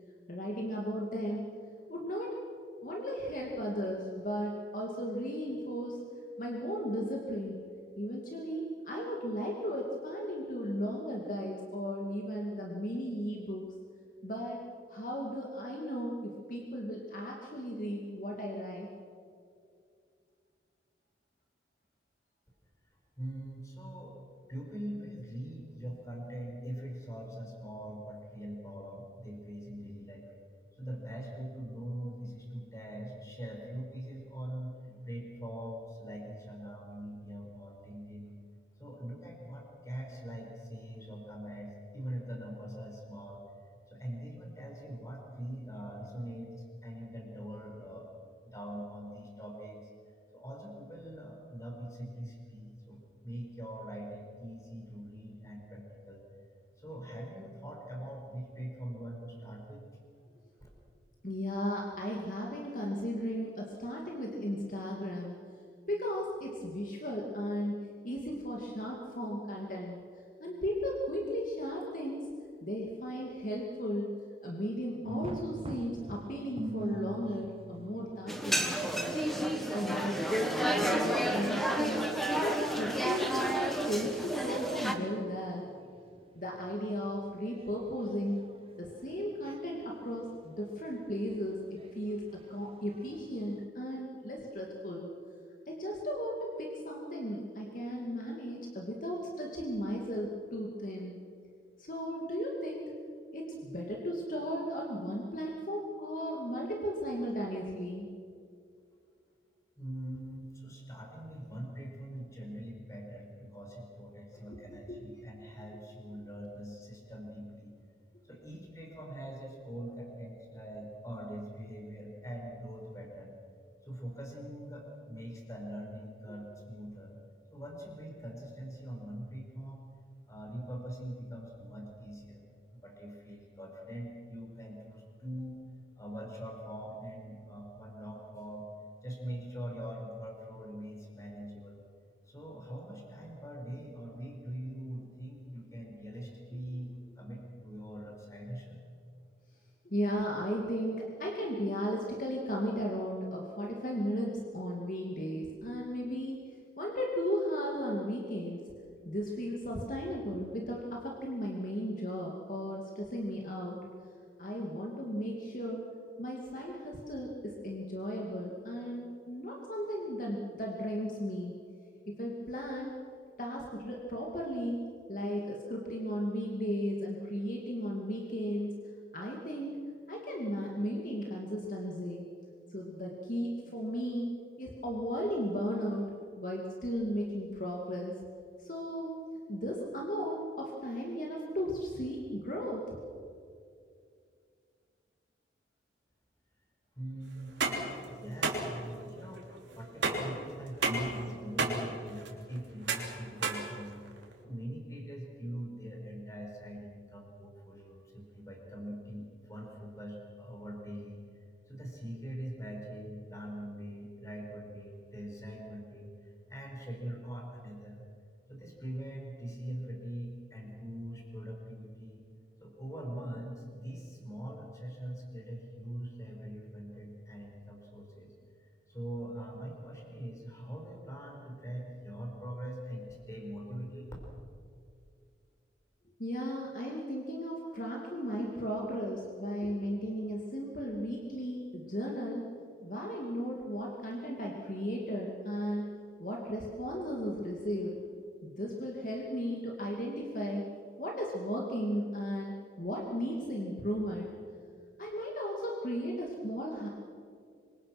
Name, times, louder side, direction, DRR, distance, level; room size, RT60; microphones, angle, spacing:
voice 1, 0.3-1.5 1.9-2.4 2.8-6.0 6.4-7.6 8.0-13.7 14.2-14.6 14.9-18.9 61.2-65.4 65.9-70.0 70.4-72.3 72.6-74.1 74.4-79.2 79.7-85.7 86.4-88.4 88.8-95.1 95.7-101.2 101.8-102.9 103.3-108.1 114.5-114.6 114.9-115.0 149.8-156.5 156.8-158.7 159.0-163.8 164.4-165.8 166.2-171.6 172.1-172.9 173.4-174.8 175.1-178.7 179.1-182.2 182.7-184.3 184.6-186.1 186.4-188.1 188.6-189.1 189.5-193.0 236.2-242.4 242.8-245.9 246.2-248.0 248.4-250.6 251.0-254.3 255.0-256.9, equal, 45° left, -1 dB, 2.4 m, -36 dB
voice 2, 23.2-24.2 24.5-30.3 30.8-34.8 35.0-38.3 38.8-43.4 43.9-46.5 46.8-49.9 50.3-56.2 56.8-59.8 60.6-60.7 109.8-117.7 118.2-123.3 123.8-127.2 127.5-129.9 130.3-132.4 132.7-135.6 136.0-138.7 139.0-141.8 142.3-148.8 196.9-204.1 204.4-211.2 211.7-218.0 218.5-222.2 222.6-228.3 228.6-234.1, right 1 dB, 15° left, 0 dB, 4.9 m, -43 dB
sound 1, 75.0-93.6, right 1 dB, 30° right, 1.0 m, -46 dB
sound 2, 78.3-84.9, right 1 dB, ahead, 1.7 m, -31 dB
sound 3, 197.4-204.3, right 3 dB, 85° right, 3.5 m, -34 dB
26.5 x 24.0 x 6.1 m, 2.3 s
head